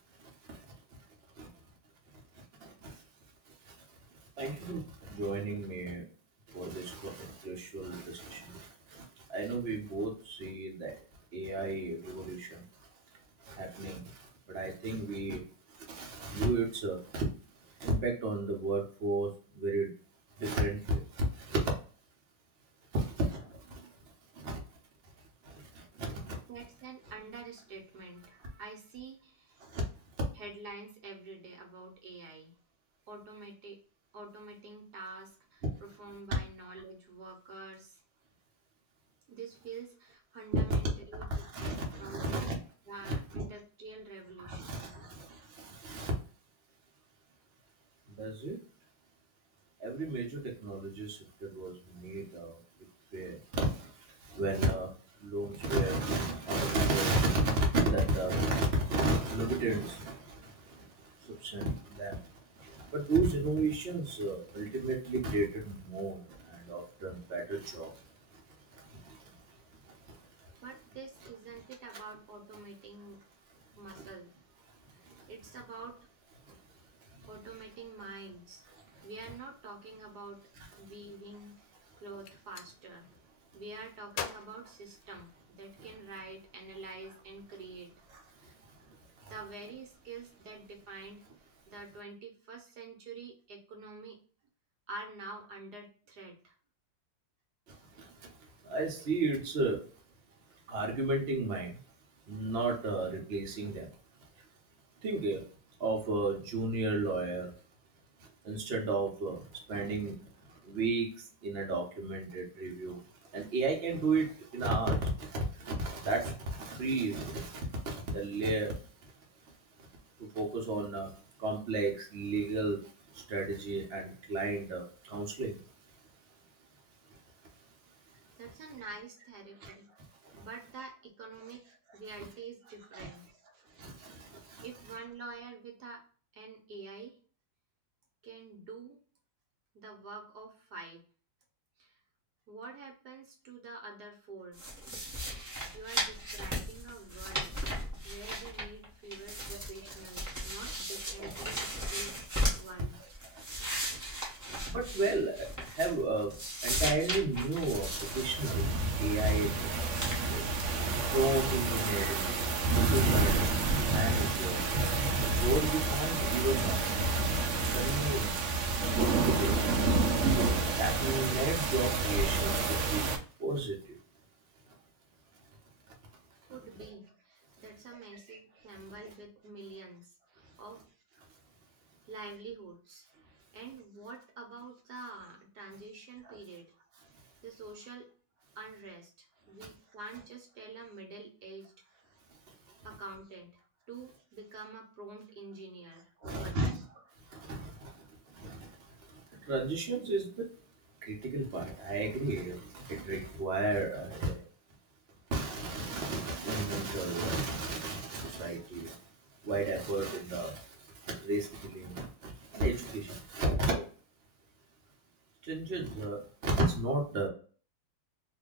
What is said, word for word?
Thank you for joining me for this cru- crucial discussion. I know we both see the A I revolution happening, but I think we view its uh, impact on the workforce very differently. That's an understatement. I see headlines every day about A I automating, automating tasks performed by knowledge workers. This feels fundamentally different from the uh, industrial revolution. Does it? Every major technology shifted was made uh, with fear when uh, looms were automated that uh, lubricants substance them. But those innovations uh, ultimately created more and often better jobs. But this isn't it about automating muscle. It's about automating minds. We are not talking about weaving cloth faster. We are talking about system that can write, analyze and create. The very skills that defined the twenty-first century economy are now under threat. I see it's uh, argumenting mind, not uh, replacing them. Think uh, of a junior lawyer instead of uh, spending weeks in a documented review, and A I can do it in hours. That's free the layer to focus on uh, complex legal strategy and client uh, counseling. That's a nice therapy, but the economic reality is different. If one lawyer with a, an A I can do the work of five, what happens to the other four? You are describing a world where we need fewer professionals, not differently skilled ones. But well, have uh, entirely new uh, professional A I prompt engineering, computer manager, role we can't even uh, that net job creation could be positive. Could be. That's a massive gamble with millions of livelihoods. And what about the transition period? The social unrest. We can't just tell a middle aged accountant to become a prompt engineer overnight. Transitions is the critical part. I agree. It requires uh, fundamental society wide effort in the reskilling and education. Changes, uh, it's not uh,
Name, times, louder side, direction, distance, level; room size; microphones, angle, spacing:
voice 1, 2.6-2.9 4.4-6.0 6.5-9.0 9.3-10.9 11.3-12.6 13.5-14.0 14.5-15.4 15.9-17.2 17.8-19.3 19.5-19.9 20.4-21.6 22.9-23.4 24.4-24.6 26.0-26.4 29.7-29.8 41.4-42.6 43.0-43.4 44.4-45.3 45.6-46.1 48.2-48.6 49.8-52.6 53.1-53.9 54.3-54.9 55.2-60.5 61.2-62.2 62.6-66.2 66.5-67.9 73.9-74.0 98.7-99.8 100.7-101.7 102.3-103.9 105.0-105.5 105.8-107.5 108.4-109.4 109.7-110.1 110.7-111.1 111.4-113.0 113.3-118.7 120.3-121.1 121.4-122.8 123.3-125.6 129.6-129.7 132.9-133.1 133.8-134.6 151.2-151.5 154.6-156.3 156.6-157.9 158.1-158.7 159.0-159.7 160.3-160.4 161.1-162.2 162.7-164.6 165.2-166.8 167.7-168.3 169.0-169.5 170.8-173.1 173.4-173.8 178.3-178.4 196.2-196.8 197.3-197.9 198.4-198.7 199.5-200.3 201.0-204.4 205.3-209.0 209.4-210.6 211.0-213.8 215.5-217.3, right 2 dB, 45° right, 0.9 m, -33 dB
voice 2, 26.5-29.6 30.3-32.5 33.1-33.8 34.1-38.0 39.3-42.3 42.9-44.8 70.6-73.2 73.8-74.3 74.9-76.0 77.3-78.6 79.0-80.4 80.8-81.7 82.0-83.1 83.5-87.9 88.4-88.6 89.3-94.2 94.9-96.5 128.4-129.9 130.4-133.3 134.6-136.0 136.3-137.2 138.2-139.0 139.7-141.0 141.8-142.0 142.5-144.6 145.4-147.6 148.0-152.9 176.5-180.1 180.6-180.8 181.1-181.3 182.1-183.0 183.5-186.7 187.4-188.1 188.5-192.0 192.8-193.6 193.9-196.8, right 3 dB, 65° right, 1.3 m, -47 dB
Gunshot gunfire, 82.2-82.7 84.1-85.6, left 7 dB, 80° left, 1.3 m, -42 dB
Leafing through papers, 144.6-148.9 149.1-152.7 153.1-156.0 156.3-158.5 159.0-159.4 159.9-160.2, equal, 20° right, 0.4 m, -36 dB
sound 1, 157.7-173.2, right 3 dB, 80° right, 0.6 m, -29 dB
2.8 x 2.7 x 3.6 m
omnidirectional pair, 2.0 m